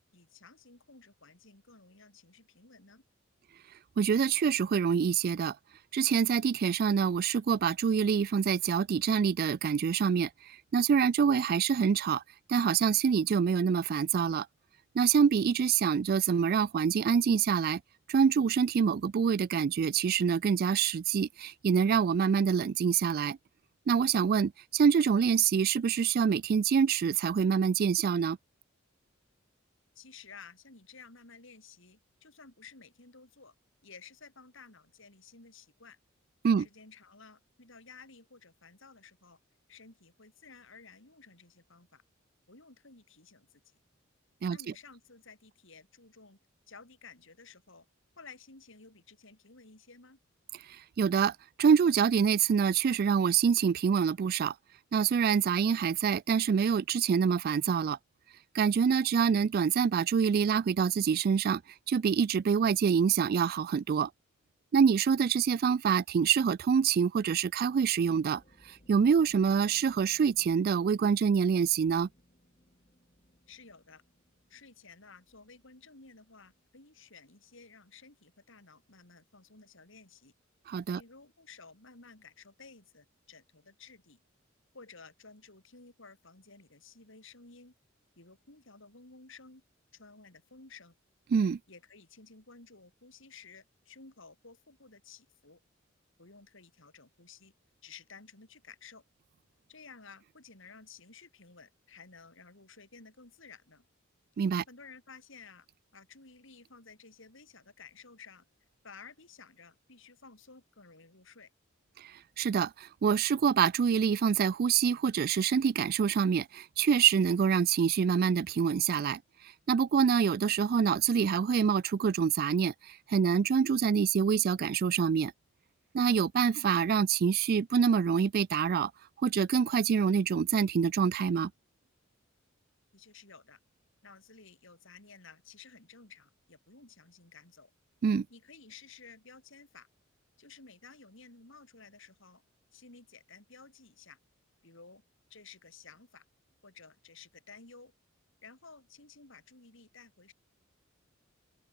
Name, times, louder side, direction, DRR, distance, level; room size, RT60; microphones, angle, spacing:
voice 1, 0.1-3.0 29.9-33.5 33.8-36.0 36.6-39.4 39.7-42.0 42.5-43.7 44.5-46.4 46.7-47.9 48.2-50.2 73.5-74.0 74.5-80.3 80.9-84.2 84.7-87.7 88.2-89.6 89.9-90.9 91.7-95.6 96.2-97.5 97.8-99.0 99.7-103.8 104.7-105.7 105.9-108.4 108.8-111.5 132.9-133.6 134.0-137.7 138.3-139.9 140.4-142.4 142.7-144.2 144.6-145.0 145.3-146.2 146.6-147.9 148.4-150.3, left 4 dB, 65° left, 4.6 m, -54 dB
voice 2, 4.0-5.6 5.9-12.2 12.5-14.5 15.0-17.8 18.1-23.4 23.9-28.4 36.4-36.7 44.4-44.6 51.0-54.5 54.9-58.0 58.5-61.6 61.9-64.1 64.7-72.1 80.7-81.0 91.3-91.6 104.4-104.6 112.0-112.1 112.4-119.2 119.7-125.3 125.9-128.9 129.2-131.5 138.0-138.3, right 7 dB, 50° right, 0.3 m, -26 dB
sound 1, 68.3-78.6, equal, 30° left, 6.1 m, -66 dB
open air
head